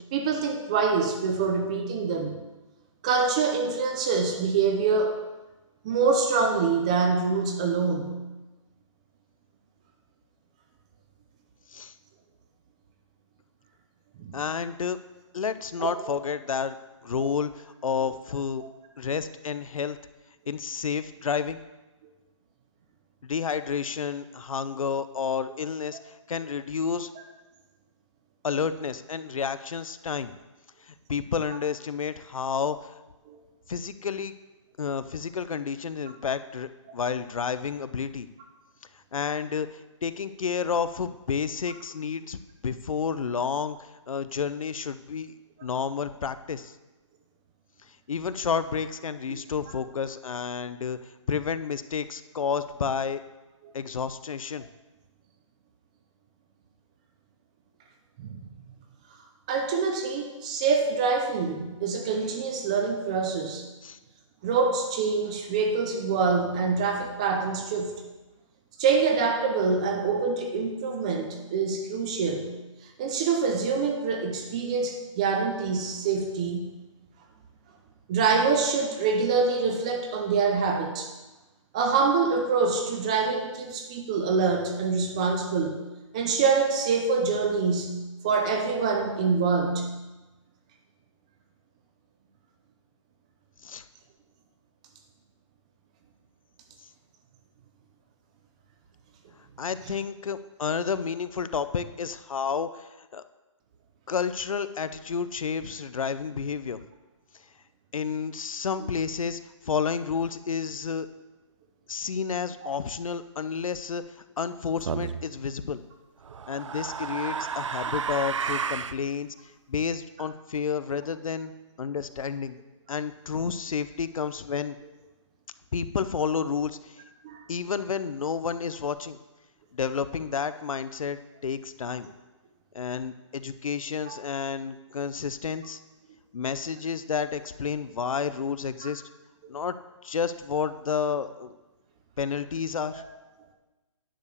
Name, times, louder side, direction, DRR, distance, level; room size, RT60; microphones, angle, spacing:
voice 1, 0.1-2.4 3.0-5.2 5.8-8.2 14.2-14.4 15.8-15.9 17.2-17.3 18.6-18.7 33.3-33.4 49.3-49.4 58.2-58.4 59.5-63.6 64.4-68.0 68.8-72.5 73.0-76.7 78.1-81.1 81.7-85.8 86.1-89.9 99.9-100.0 112.6-112.7 127.2-127.4 134.1-134.2 142.9-143.0, right 5 dB, 10° right, 4 dB, 0.5 m, -25 dB
voice 2, 14.3-15.0 15.3-16.8 17.0-18.6 19.0-20.0 20.5-21.6 23.2-27.1 28.4-30.3 30.9-32.9 33.7-34.3 34.8-38.3 39.1-42.4 42.6-45.3 45.6-46.7 48.1-53.2 53.7-54.7 63.8-64.0 93.6-93.8 99.6-103.2 104.1-106.8 107.9-111.1 111.9-114.0 114.4-115.8 116.5-119.3 119.7-121.5 121.8-122.6 122.9-124.8 125.7-127.0 127.5-129.2 129.7-132.1 132.7-135.8 136.3-139.0 139.5-139.8 140.0-141.6 142.2-143.0, left 6 dB, 90° left, 13 dB, 0.6 m, -30 dB
sound 1, 114.9-115.2 116.2-119.0, right 7 dB, 65° right, 0.5 m, -31 dB
10.5 x 4.7 x 6.7 m, 1.1 s
hypercardioid pair, 170°, 17 cm